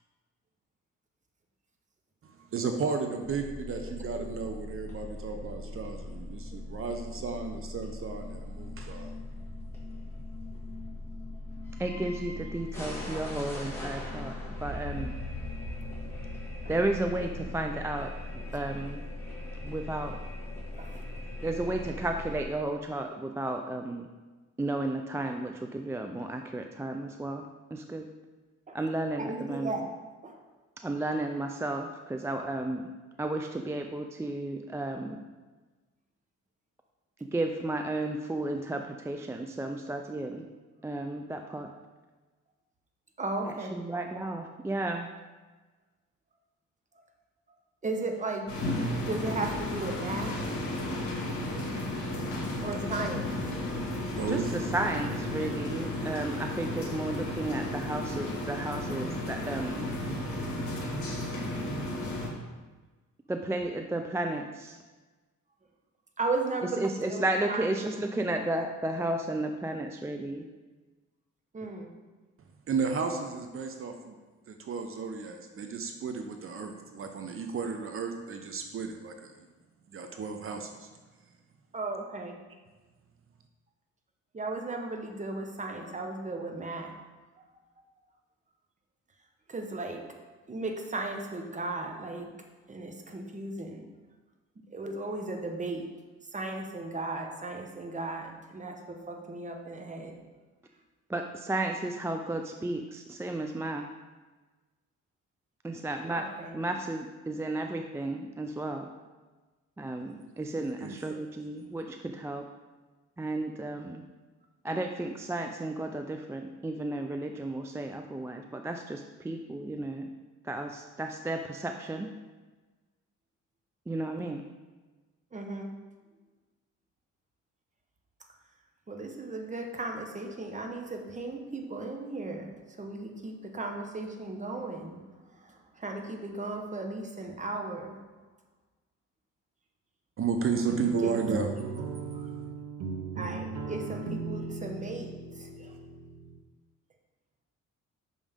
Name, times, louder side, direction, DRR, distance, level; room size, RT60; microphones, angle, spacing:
voice 1, 2.2-9.1 54.2-54.5 72.7-74.2 74.5-79.3 79.9-80.9 110.8-111.0 140.2-141.5, right 5 dB, 45° right, 5 dB, 0.6 m, -33 dB
sound 1, 3.2-22.4, left 2 dB, 10° left, 2.0 m, -39 dB
voice 2, 11.8-14.3 14.6-15.2 16.7-19.0 19.6-20.2 21.4-24.1 24.6-28.1 28.7-29.7 30.8-32.9 33.2-35.2 37.2-40.4 40.8-41.7 43.7-45.1 54.3-59.9 63.3-64.8 66.8-70.4 101.1-103.9 105.6-106.3 106.5-108.9 109.8-112.5 113.2-114.0 114.6-120.1 120.4-122.1 123.9-124.4, right 2 dB, 10° right, 4 dB, 0.3 m, -33 dB
voice 3, 29.3-29.8 30.2-30.4 43.2-43.8 47.0-47.1 47.8-48.5 49.1-50.4 52.6-53.3 66.2-67.7 71.5-71.9 81.7-82.4 84.3-86.9 89.5-90.0 90.5-92.3 92.7-93.9 94.7-95.9 96.3-100.1 106.1-106.6 125.3-125.7 128.9-132.5 132.8-135.0 135.3-138.0 141.0-141.1 141.4-141.9 142.1-142.3 143.1-145.8, right 2 dB, 25° right, 3 dB, 1.0 m, -36 dB
sound 2, 48.5-62.3, left 1 dB, 75° left, 1.7 m, -33 dB
sound 3, 140.5-146.4, right 4 dB, 80° right, 0.7 m, -38 dB
6.2 x 5.4 x 3.6 m, 1.3 s
cardioid pair, 90°, 30 cm